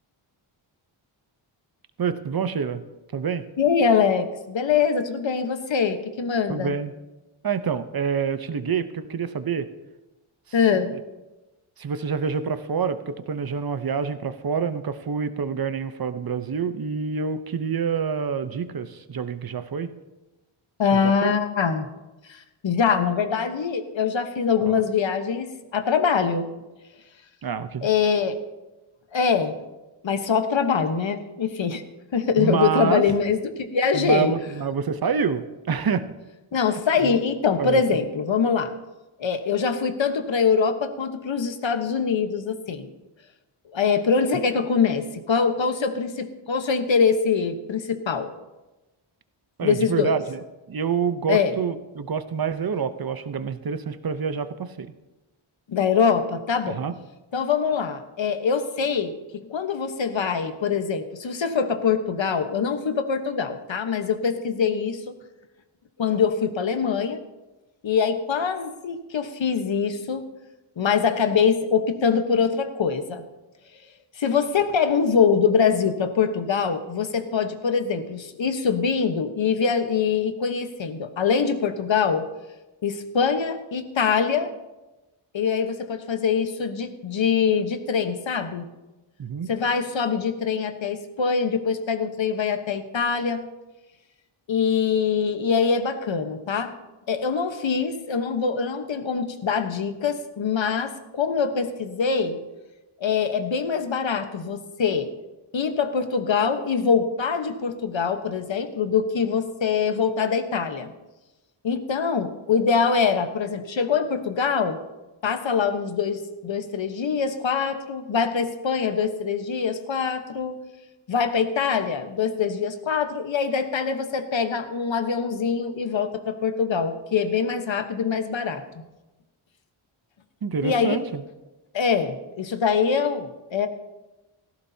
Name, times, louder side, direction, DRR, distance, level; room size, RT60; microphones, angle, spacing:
voice 1, 2.0-2.8 3.1-3.4 6.5-6.9 7.4-9.7 11.8-19.9 20.9-21.3 24.6-24.8 27.4-27.9 32.4-33.1 33.9-36.0 37.0-37.2 37.6-37.8 49.6-50.2 50.7-54.9 56.7-56.9 89.2-89.5 130.4-131.2, right 6 dB, 45° right, 11 dB, 0.8 m, -27 dB
voice 2, 3.6-6.8 10.5-10.9 20.8-21.9 22.3-25.5 25.7-26.5 27.8-28.4 29.1-29.5 30.0-31.8 32.1-34.3 36.5-38.7 39.2-42.9 43.7-48.3 49.6-50.2 51.3-51.5 55.7-56.8 57.3-65.2 66.0-67.2 67.8-70.2 70.8-73.2 74.2-82.3 82.8-84.5 85.3-88.7 89.5-93.4 94.5-96.7 97.1-102.4 103.0-105.1 105.5-110.9 111.6-114.8 115.2-120.6 121.1-128.8 130.6-131.0 131.7-133.7, left 6 dB, 65° left, 8 dB, 1.2 m, -23 dB
17.0 x 15.0 x 2.8 m, 1.1 s
wide cardioid pair, 120°, 50 cm